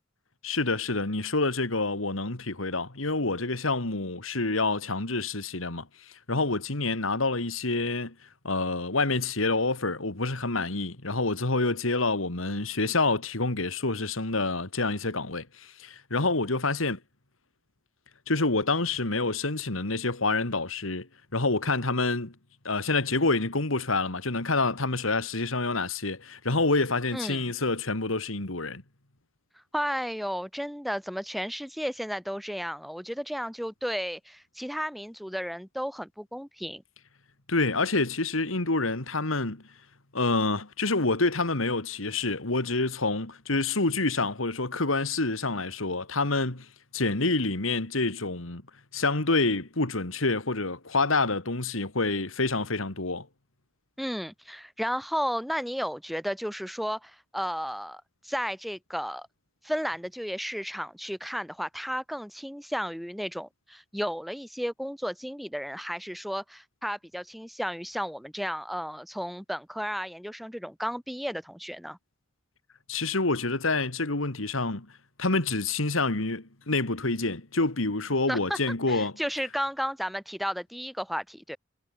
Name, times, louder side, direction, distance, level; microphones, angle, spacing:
voice 1, 0.4-5.9 6.3-8.1 8.4-17.0 18.3-21.1 21.3-22.3 22.6-28.8 37.5-39.6 40.1-46.7 46.9-48.6 48.9-53.3 72.9-74.9 75.2-79.1, left 3 dB, 90° left, 2.6 m, -27 dB
voice 2, 27.1-27.4 29.7-36.8 54.0-59.3 59.6-72.0 78.3-78.6 78.9-81.6, equal, ahead, 7.8 m, -33 dB
head